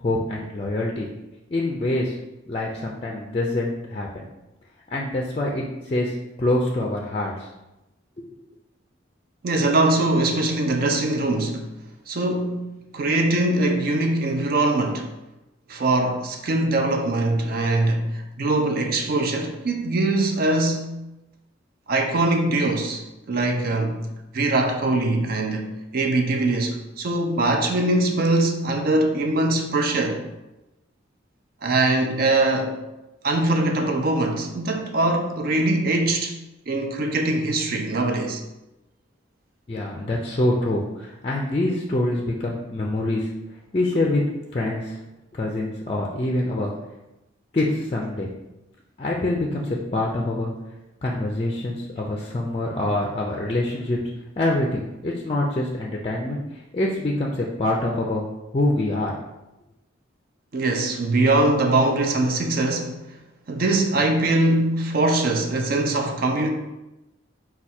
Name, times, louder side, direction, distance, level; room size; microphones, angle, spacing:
voice 1, 0.0-1.1 1.5-2.1 2.5-4.2 4.9-7.5 8.2-8.3 39.7-43.3 43.7-44.2 44.5-45.0 45.3-46.7 47.5-48.3 49.0-50.5 51.0-54.0 54.4-59.1, left 1 dB, 30° left, 0.4 m, -25 dB
voice 2, 9.4-11.7 12.1-12.7 12.9-15.1 15.7-20.9 21.9-24.0 24.3-25.7 25.9-30.2 31.6-32.8 33.2-36.4 36.7-38.4 60.5-63.0 63.5-66.5, right 2 dB, 50° right, 0.5 m, -22 dB
4.6 x 2.3 x 4.2 m
head